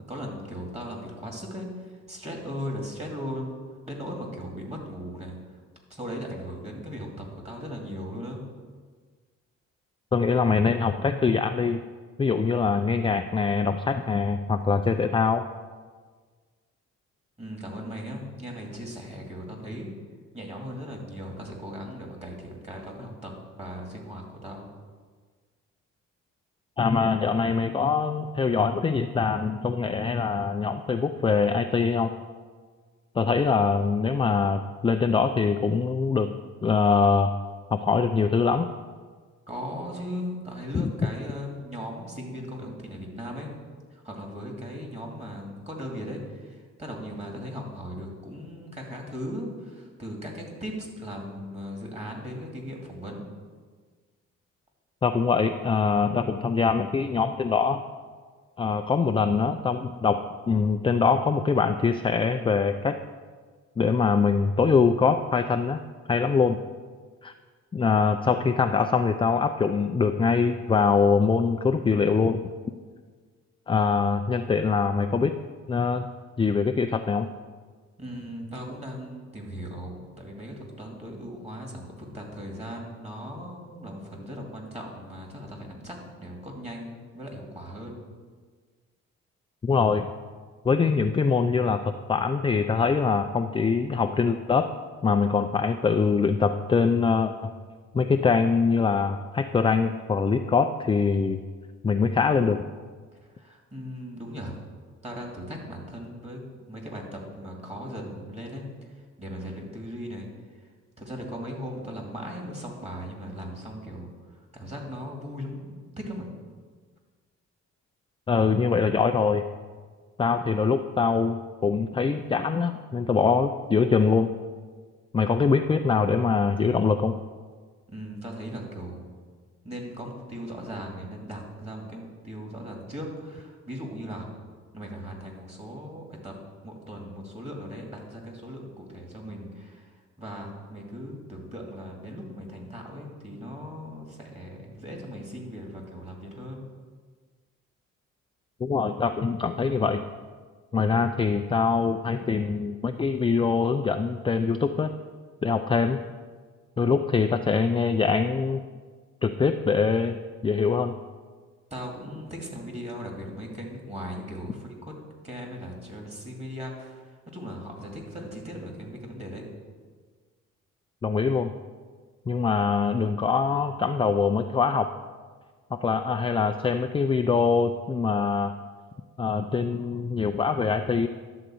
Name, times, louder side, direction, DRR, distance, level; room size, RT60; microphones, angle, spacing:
voice 1, 0.1-3.6 3.9-5.4 5.9-8.4 17.4-19.9 20.3-23.3 23.6-24.6 39.5-43.5 43.9-53.3 78.0-88.0 103.1-104.6 105.0-106.4 106.7-110.3 111.0-114.1 114.5-116.3 127.9-129.1 129.6-134.3 134.7-136.4 136.6-139.9 140.2-146.6 161.7-164.9 165.2-169.5, equal, 20° right, 0 dB, 2.5 m, -38 dB
voice 2, 10.1-11.8 12.2-15.5 26.8-32.1 33.2-36.3 36.6-37.3 37.7-38.7 40.7-40.9 55.0-57.8 58.6-63.0 63.8-65.8 66.1-66.6 67.2-67.3 67.7-72.4 73.7-75.3 75.7-76.1 76.4-77.3 89.6-90.1 90.6-94.7 95.0-97.5 97.9-101.4 101.8-102.6 118.3-119.4 120.2-124.3 125.1-127.2 148.6-150.0 150.7-154.9 155.4-156.0 156.8-158.6 159.2-160.9 171.0-171.5 172.3-174.9 175.7-178.5 179.2-181.1, left 5 dB, 20° left, 8 dB, 0.3 m, -23 dB
11.0 x 3.9 x 7.7 m, 1.5 s
cardioid pair, 90°, 30 cm